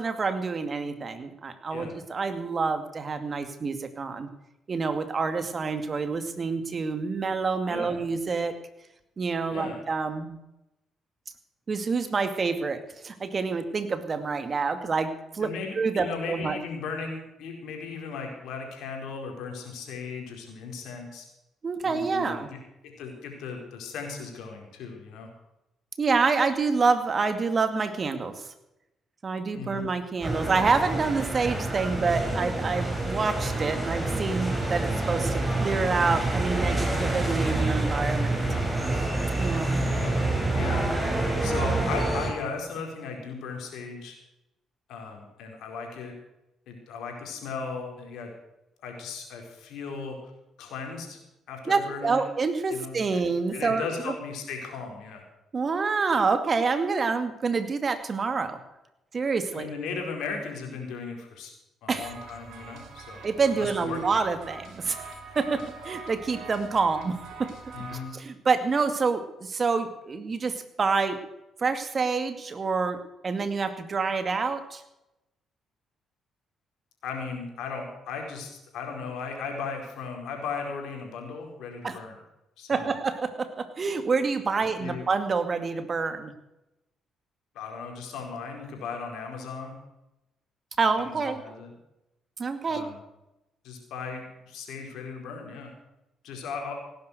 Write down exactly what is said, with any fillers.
Whenever I'm doing anything, I I will Yeah. just I love to have nice music on, you know, with artists I enjoy listening to, mellow, mellow Yeah. music, you know, like, Yeah. um who's who's my favorite? I can't even think of them right now 'cause I And flip maybe through you them know, so maybe much. even burning e maybe even, like, light a candle or burn some sage or some incense to M'kay, really yeah. get get the get the the senses going too, you know? Yeah, I I do love I do love my candles. So I do burn Mhm. my candles. I haven't done the sage thing, but I've I've watched it and I've seen that it's supposed to clear out any negativity in your environment. You know? So I I yeah, that's another thing I do burn sage, um, and I like it. It I like the smell, and yeah, I just I feel cleansed after That's burning so it, you know, and interesting. and it So does help me stay calm, yeah. Wow, okay, I'm gonna I'm gonna do that tomorrow. I Seriously. mean, the Native Americans have been doing it for s a long time, you know, so They've been must doing be a working. lot of things that keep them calm. Mhm. But no, so so you just buy fresh sage or and then you have to dry it out? I mean, I don't I just I don't know, I I buy it from I buy it already in a bundle ready to burn. So Where do you buy it in a maybe bundle ready to burn? I don't know, just online, you could buy it on Amazon. Oh, Amazon okay. has it. Okay. Um, just buy sage ready to burn, yeah. Just I I'll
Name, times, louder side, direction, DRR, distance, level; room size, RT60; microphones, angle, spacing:
voice 1, 0.0-4.3 4.7-8.6 9.2-10.4 11.7-16.6 21.6-22.5 26.0-28.5 29.2-38.4 39.4-39.8 51.7-54.1 55.5-58.6 59.1-59.7 61.9-62.1 63.2-65.0 65.4-67.5 67.9-71.2 71.6-74.8 81.8-82.0 82.7-86.3 90.8-91.4 92.4-92.9, right 4 dB, 45° right, 9 dB, 2.3 m, -27 dB
voice 2, 9.5-9.8 15.4-21.2 21.8-25.3 29.5-29.9 38.4-38.8 40.0-40.2 40.5-40.9 41.4-44.2 44.9-46.1 46.7-48.3 48.8-50.2 50.6-51.2 51.5-52.2 52.7-53.2 53.5-55.2 59.5-61.5 61.8-63.2 63.6-64.0 65.5-65.7 67.7-68.2 77.0-82.2 82.6-83.0 84.8-85.0 87.5-89.8 91.0-91.7 92.7-93.0 93.6-95.7 96.2-96.7, left 5 dB, 70° left, 2 dB, 4.7 m, -37 dB
sound 1, 30.2-42.3, right 2 dB, 15° right, 7.3 m, -27 dB
sound 2, 61.9-68.0, right 4 dB, 70° right, 3.1 m, -44 dB
17.5 x 11.0 x 6.7 m, 0.91 s
hypercardioid pair, 50°, 0 cm